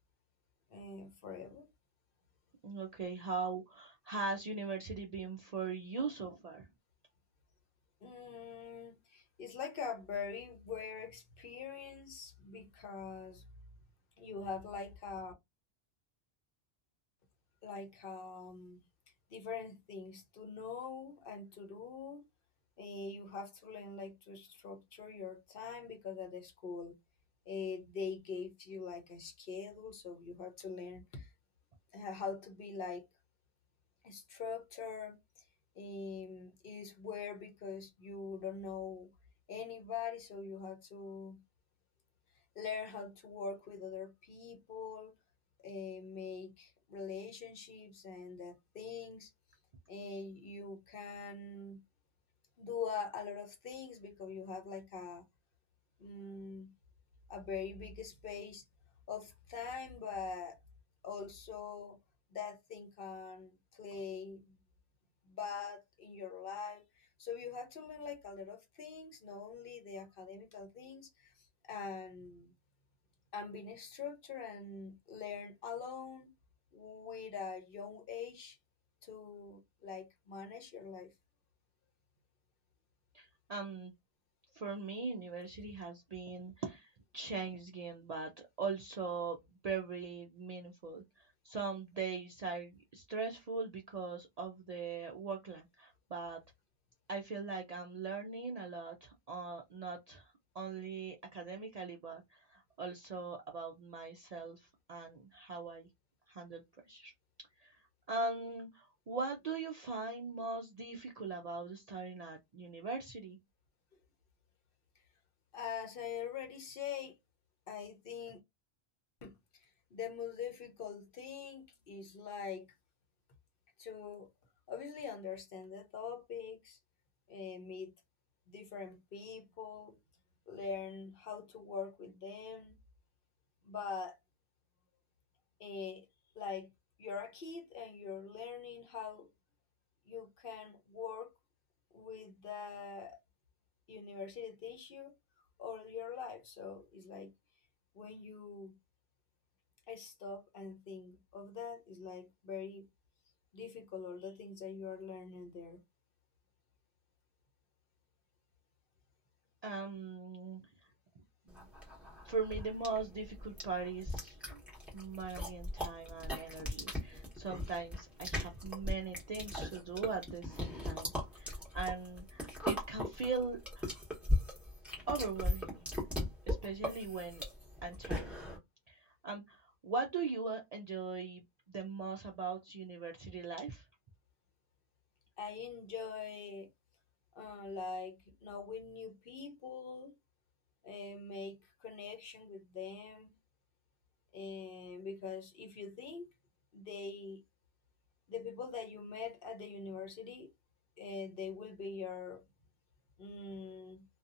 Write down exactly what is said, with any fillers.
uh, forever. Okay, how has university been for you so far? Mm, it's like a very rare experience because you have like a like um different things to know and to do. Uh, you have to learn like to structure your time because at the school uh, they gave you like a schedule, so you have to learn uh, how to be like a structure. Um, is where because you don't know anybody, so you have to learn how to work with other people, uh, make relationships and uh, things. And you can do a, a lot of things because you have like a um, a very big space of time, but also that thing can play bad in your life. So you have to learn like a lot of things, not only the academical things, and and being structured and learn alone with a young age to like manage your life. Um, for me, university has been changing, but also very meaningful. Some days are stressful because of the workload, but I feel like I'm learning a lot, uh, not only academically, but also about myself and how I handle pressure. And what do you find most difficult about studying at university? As I already say, I think the most difficult thing is like to obviously understand the topics, uh, meet different people, learn how to work with them, but uh, like you're a kid and you're learning how you can work with the university teach you all your life. So it's like when you stop and think of that, it's like very difficult all the things that you are learning there. Um, for me, the most difficult part is managing time and energy. Sometimes I have many things to do at the same time, and it can feel overwhelming, especially when I'm tired. Um, what do you uh, enjoy the most about university life? I enjoy uh, like knowing new people, uh, make connection with them, and because if you think they the people that you met at the university, uh, they will be your mm,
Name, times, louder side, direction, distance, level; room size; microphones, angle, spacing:
voice 1, 0.7-1.7 8.0-13.4 14.2-15.3 17.6-18.8 19.3-22.3 22.8-27.0 27.5-31.3 31.9-33.1 34.0-35.2 35.8-39.1 39.5-41.4 42.6-45.1 45.6-49.3 49.9-51.8 52.6-55.2 56.0-56.7 57.3-58.6 59.1-60.6 61.0-62.0 62.3-64.5 65.2-71.3 71.6-72.5 73.3-76.3 76.7-78.6 79.0-81.1 115.5-117.2 117.7-118.4 119.2-119.3 119.6-122.7 123.8-124.3 124.7-126.8 127.3-127.9 128.5-130.0 130.5-132.7 133.6-134.2 135.6-136.1 136.4-136.7 137.0-139.3 140.1-141.3 141.9-143.2 143.9-145.1 145.6-147.3 147.9-148.8 149.9-152.9 153.5-155.8 185.4-186.7 187.3-190.1 190.8-193.3 194.3-196.3 196.7-197.4 198.3-200.5 201.0-202.4 203.2-204.0, left 6 dB, 60° left, 0.9 m, -44 dB
voice 2, 2.6-6.7 83.1-83.9 84.5-88.3 88.6-89.4 89.6-96.4 97.1-105.9 106.3-107.1 107.6-113.4 159.6-160.9 161.5-161.7 162.2-164.6 164.9-174.0 175.1-175.9 176.5-177.4 177.8-178.4 178.9-183.9, right 4 dB, 55° right, 0.4 m, -40 dB
sound 1, 161.5-178.6, left 1 dB, ahead, 1.1 m, -38 dB
2.6 x 2.3 x 2.5 m
omnidirectional pair, 1.1 m